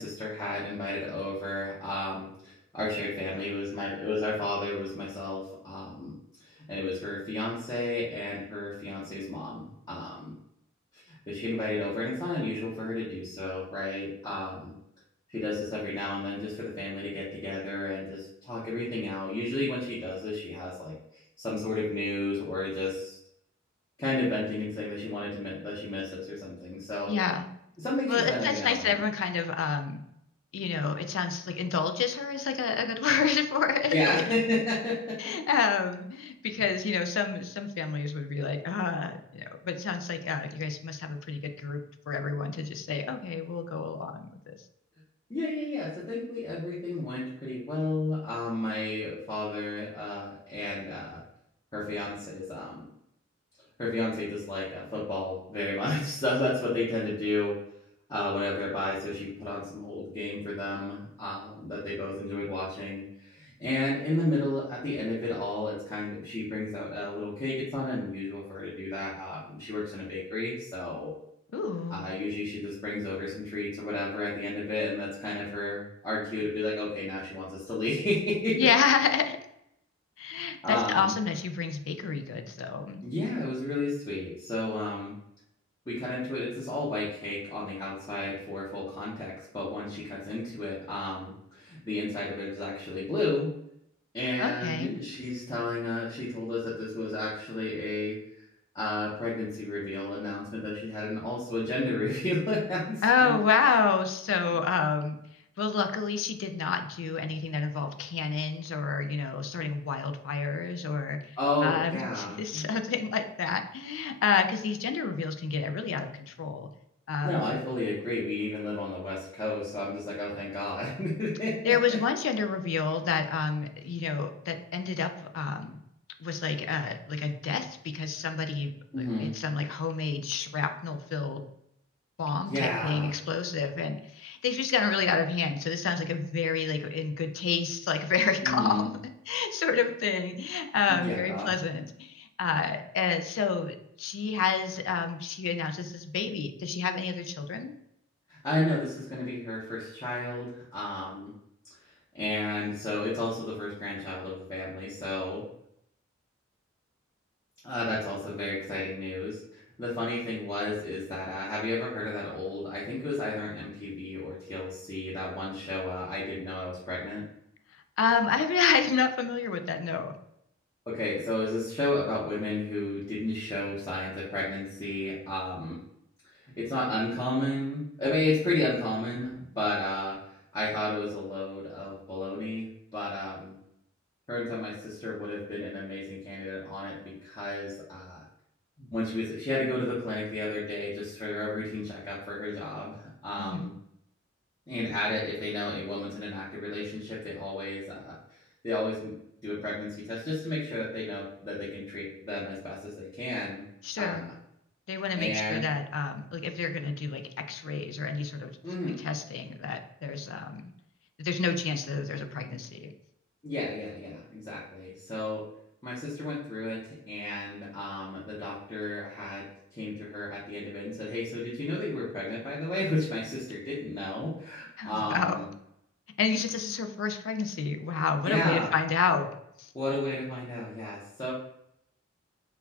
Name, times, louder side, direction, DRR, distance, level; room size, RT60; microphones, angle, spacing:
voice 1, 0.0-6.1 6.4-10.3 10.9-14.7 15.3-23.2 24.0-27.1 27.8-29.0 33.9-35.1 45.3-51.2 51.7-52.8 53.8-57.5 58.1-71.1 71.9-78.5 80.6-81.1 83.0-85.1 85.9-93.5 94.1-98.2 98.7-103.3 111.4-112.6 117.2-122.0 128.9-129.3 132.5-133.1 138.4-138.9 140.9-141.5 148.3-151.3 152.1-155.4 157.6-167.2 170.9-175.8 176.4-183.5 184.3-188.2 188.8-193.7 194.7-198.4 198.6-199.1 199.4-203.6 204.0-204.2 205.2-205.6 208.6-208.9 213.4-215.4 215.8-216.8 217.1-219.4 219.7-225.4 228.2-228.7 229.7-231.3, left 2 dB, 25° left, -8 dB, 0.7 m, -33 dB
voice 2, 27.1-27.5 28.1-30.0 30.5-34.6 35.2-41.8 42.1-44.3 71.5-72.1 78.5-79.4 80.2-83.0 94.4-95.0 103.0-105.2 105.6-111.4 111.6-116.7 117.1-117.6 121.6-125.8 126.2-128.7 129.2-131.4 132.2-138.9 139.3-147.7 168.0-170.1 193.4-193.7 203.8-204.3 204.9-207.2 207.5-208.5 209.0-210.6 211.2-212.9 224.8-225.4 226.2-229.3 229.6-229.7, left 6 dB, 85° left, 8 dB, 0.4 m, -29 dB
3.8 x 2.2 x 2.7 m, 0.73 s
head